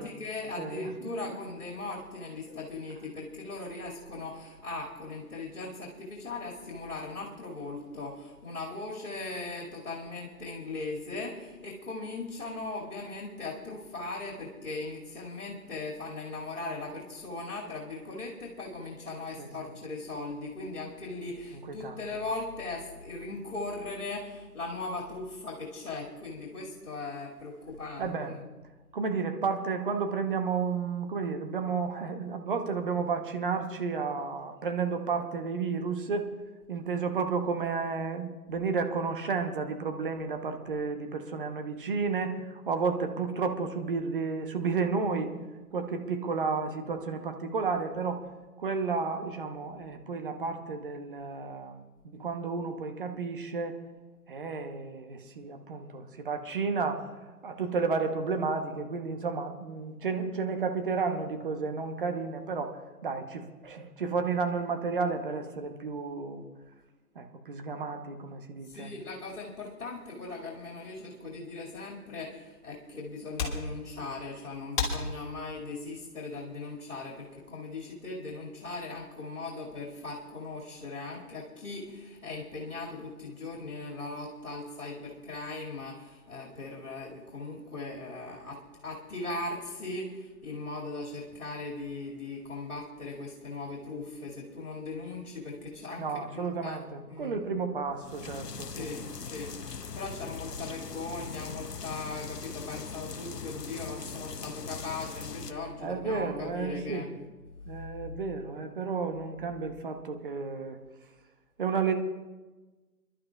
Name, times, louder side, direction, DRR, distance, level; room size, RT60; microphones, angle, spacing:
voice 1, 0.0-28.4 68.6-97.4 98.5-99.6 99.9-107.1, left 3 dB, 60° left, -2 dB, 2.4 m, -39 dB
voice 2, 0.6-1.1 19.4-19.5 21.6-22.0 28.0-28.3 28.9-36.3 36.7-45.3 45.7-48.2 48.6-53.8 54.3-57.1 57.4-66.4 67.1-68.9 96.0-98.9 105.8-107.1 107.7-110.8 111.6-111.9, right 5 dB, 35° right, 6 dB, 1.0 m, -32 dB
sound 1, 72.4-77.3, left 4 dB, 30° left, 2.4 m, -38 dB
sound 2, 98.0-105.5, left 5 dB, 85° left, 0.9 m, -41 dB
30.0 x 11.5 x 2.4 m, 1.2 s
figure-of-eight pair, 140°, 47 cm